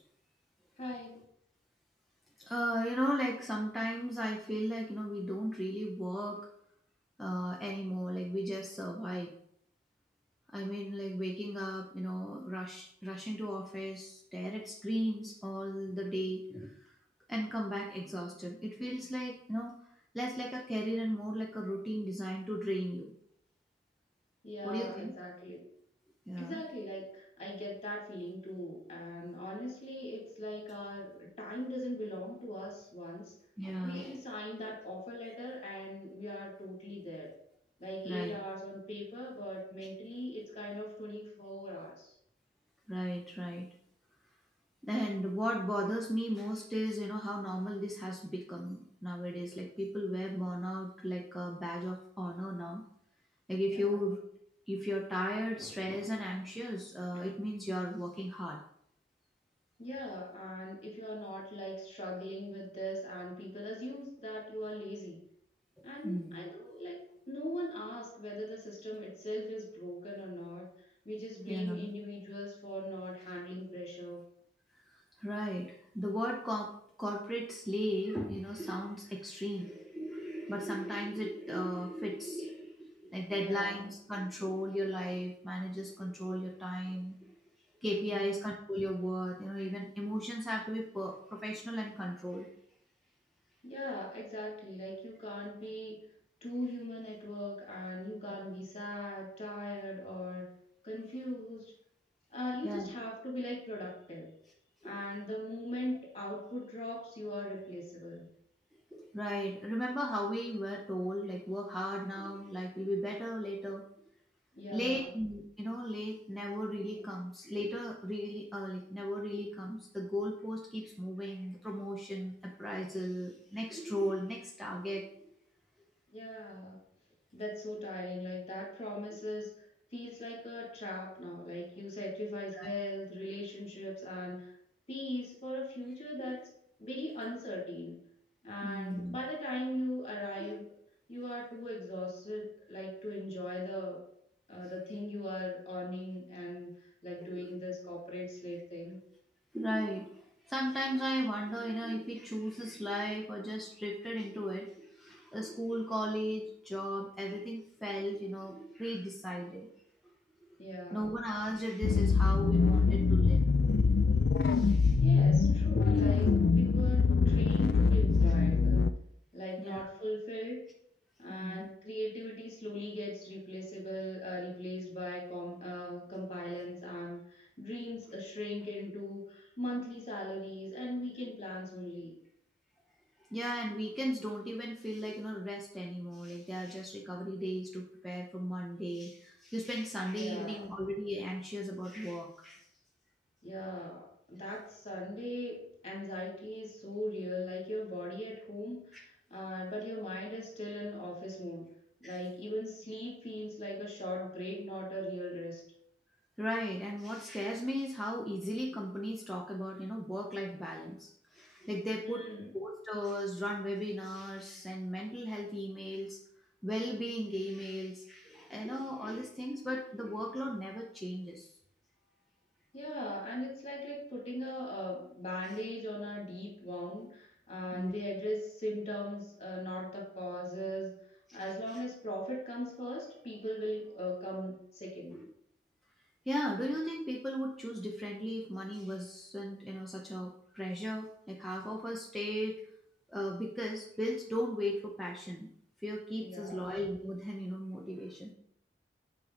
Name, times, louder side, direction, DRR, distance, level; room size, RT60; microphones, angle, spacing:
voice 1, 0.8-1.2 24.4-25.7 26.3-33.3 33.8-37.3 37.8-42.1 53.6-54.1 59.8-65.2 65.8-70.7 71.0-74.2 83.4-83.9 87.8-88.3 93.6-96.0 96.4-100.5 100.8-101.7 102.3-104.3 104.8-108.3 114.5-115.1 126.1-126.8 127.3-129.5 129.9-134.5 134.9-136.4 136.8-138.0 138.4-140.7 141.1-144.0 144.5-146.7 147.0-149.0 160.6-161.1 165.0-168.9 169.3-170.6 171.2-182.1 190.1-190.6 193.4-201.7 202.0-205.6 212.1-212.5 222.7-231.0 231.3-235.1 246.2-246.7, left 1 dB, 35° left, -2 dB, 2.4 m, -40 dB
voice 2, 2.4-6.4 7.2-9.3 10.5-16.7 17.3-19.7 20.1-23.1 24.6-25.1 26.3-26.6 33.6-34.1 38.0-38.4 42.9-43.7 44.8-52.8 53.5-54.2 54.7-58.6 66.0-66.4 71.5-71.9 74.9-87.2 87.8-92.5 102.6-102.9 104.8-105.0 108.9-113.8 114.7-125.3 132.5-132.7 136.2-136.3 138.6-139.2 140.4-140.5 147.3-147.5 149.5-159.7 160.9-163.4 164.5-165.0 169.6-169.9 171.3-171.7 183.3-192.6 202.0-202.2 206.4-212.2 212.5-216.2 216.6-221.5 227.7-227.9 231.3-231.4 235.2-235.3 236.3-242.6 243.1-245.5 245.8-248.3, equal, ahead, -3 dB, 0.6 m, -37 dB
sound 1, 161.8-168.9, left 4 dB, 60° left, 0.4 m, -25 dB
7.6 x 5.0 x 3.9 m, 0.70 s
head